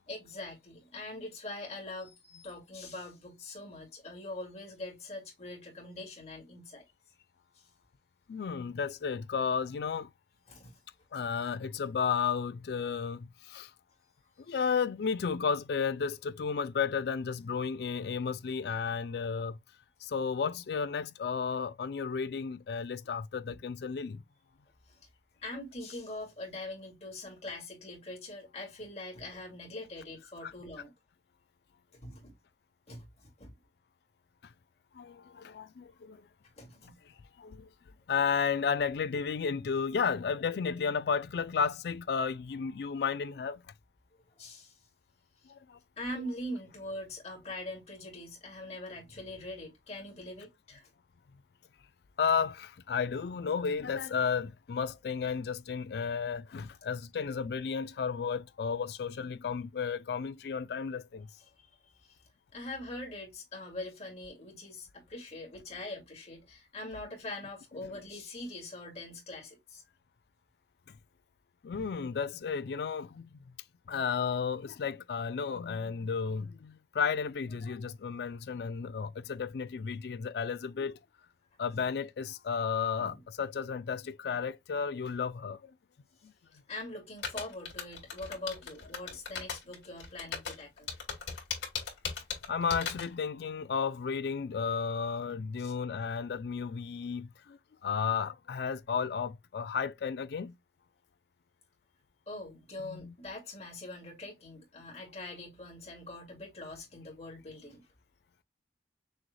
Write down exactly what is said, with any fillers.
Exactly, and it's why I love talking about books so much. Uh, you always get such great recommendation and insights. Hmm, that's it. Cause you know, uh, it's about uh, yeah, me too. Cause uh, this t- too much better than just brewing a- aimlessly. And uh, so, what's your next uh, on your reading uh, list after the Crimson Lily? I'm thinking of uh, diving into some classic literature. I feel like I have neglected it for too long. And I neglect diving into yeah, uh, definitely on a particular classic. Uh, you you mind in have. I'm leaning towards uh, Pride and Prejudice. I have never actually read it. Can you believe it? Uh, I do. No way. That's a must thing. And Justin, uh, as Justin is a brilliant. Her what uh, was socially com- uh, commentary on timeless things. I have heard it's uh, very funny, which is appreciate, which I appreciate. I'm not a fan of overly serious or dense classics. Hmm, that's it. You know, uh, it's like uh, no and uh, Pride and Prejudice you just mentioned, and uh, it's a definitely witty. It's Elizabeth uh, Bennet is uh, such a fantastic character. You love her. I'm looking forward to it. What about you? What's the next book you are planning to tackle? I'm actually thinking of reading uh, Dune, and that movie uh, has all up uh, hyped and again. Oh, Dune, that's a massive undertaking. Uh, I tried it once and got a bit lost in the world building.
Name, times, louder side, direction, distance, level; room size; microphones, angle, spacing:
voice 1, 0.0-6.8 7.5-7.6 10.5-10.8 23.5-23.6 24.9-25.0 25.4-30.9 32.0-32.3 32.9-33.5 36.6-37.0 44.4-44.8 45.4-45.5 46.0-50.9 62.0-62.2 62.5-69.8 83.0-83.2 86.7-90.9 95.6-95.7 102.3-107.8, left 1 dB, 35° left, 2.3 m, -43 dB
voice 2, 8.3-10.1 11.1-13.7 14.5-19.6 20.0-24.2 30.4-30.5 34.9-36.3 37.0-37.7 38.1-43.6 45.5-45.8 52.2-61.3 71.6-73.4 73.9-81.0 81.6-85.7 86.2-86.3 92.5-100.6 102.8-103.1, left 6 dB, 60° left, 0.4 m, -33 dB
sound 1, 87.2-93.1, left 6 dB, 90° left, 2.2 m, -37 dB
6.3 x 3.1 x 2.2 m
head